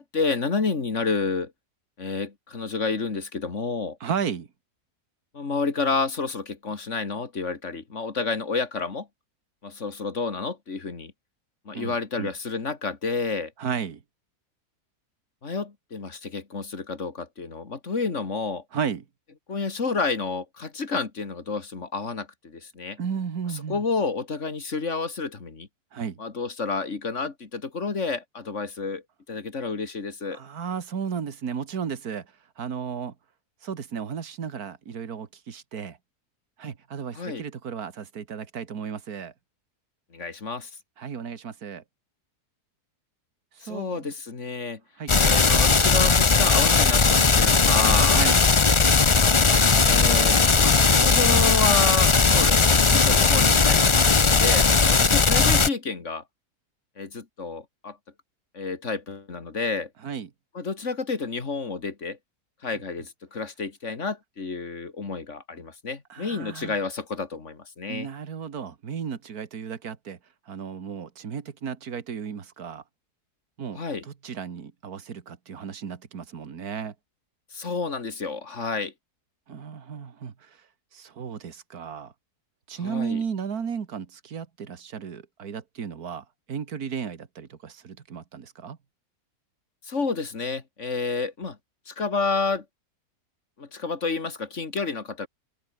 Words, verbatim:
ってななねんになる、ええ、彼女がいるんですけども、はい。ま、周りから「そろそろ結婚しないの？」って言われたり、ま、お互いの親からも、ま、「そろそろどうなの？」っていう風に、ま、言われたりはうんうん。する中で、はい。迷ってまして、結婚するかどうかっていうのを。ま、というのも、はい。結婚や将来の価値観っていうのがどうしても合わなくてですね、うん、ふま、そこんふん。をお互いにすり合わせるために、はい。ま、どうしたらいいかなっていったところで、アドバイスいただけたら嬉しいです。ああ、そうなんですね。もちろんです。あの、そうですね、お話ししながらいろいろお聞きして、はい、アドバイスできはい、るところはさせていただきたいと思います。お願いします。はい、お願いします。そうですそうですね。はい。ええ、ま、私が価値観合わないなと思ってるのが、はい。ええ、ま、彼女はそうですね、ずっと日本にいたいって言ってて、ま、私は海外経験が、え、ずっとあったくええ、タイプなので、はい。ま、どちらかというと日本を出て、海外でずっと暮らしていきたいなっていう思いがありますね。メインの違いあはそこだと思いますあ、ね。なるほど。メインの違いというだけあって、あの、もう致命的な違いと言いますか、もうはい。どちらに合わせるかっていう話になってきますもんね。そうなんですよ。はい。ふんふんふん。そうですか。ちなはい。みにななねんかん付き合ってらっしゃる間っていうのは、遠距離恋愛だったりとかする時もあったんですか？そうですね。ええ、ま、近場ま、近場と言いますか、近距離の方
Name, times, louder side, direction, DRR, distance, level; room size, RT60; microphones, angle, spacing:
voice 1, 0.0-1.5 2.0-4.0 5.3-9.1 9.6-11.1 11.7-13.5 15.4-18.6 19.5-23.0 23.7-25.7 26.2-29.0 29.3-30.4 37.1-37.4 40.1-40.7 43.6-44.8 45.1-48.2 49.8-56.2 57.0-58.0 58.5-59.9 60.5-62.2 62.6-68.1 73.7-74.1 77.5-78.9 82.8-83.2 89.8-91.6 91.9-92.6 93.6-95.3, left 4 dB, 45° left, 2.6 m, -30 dB
voice 2, 4.0-4.5 11.7-12.3 13.6-14.0 18.7-19.0 23.0-23.8 25.9-26.2 30.3-33.1 33.6-36.0 36.6-39.3 41.0-41.8 43.5-44.0 45.0-45.1 48.1-48.4 60.0-60.3 66.1-66.8 67.9-70.2 70.5-72.8 73.6-76.9 79.5-80.6 80.9-82.1 82.7-88.8, right 7 dB, 65° right, 2.2 m, -34 dB
sound 1, 45.1-55.7, left 4 dB, 25° left, 0.6 m, -18 dB
open air
omnidirectional pair, 1.7 m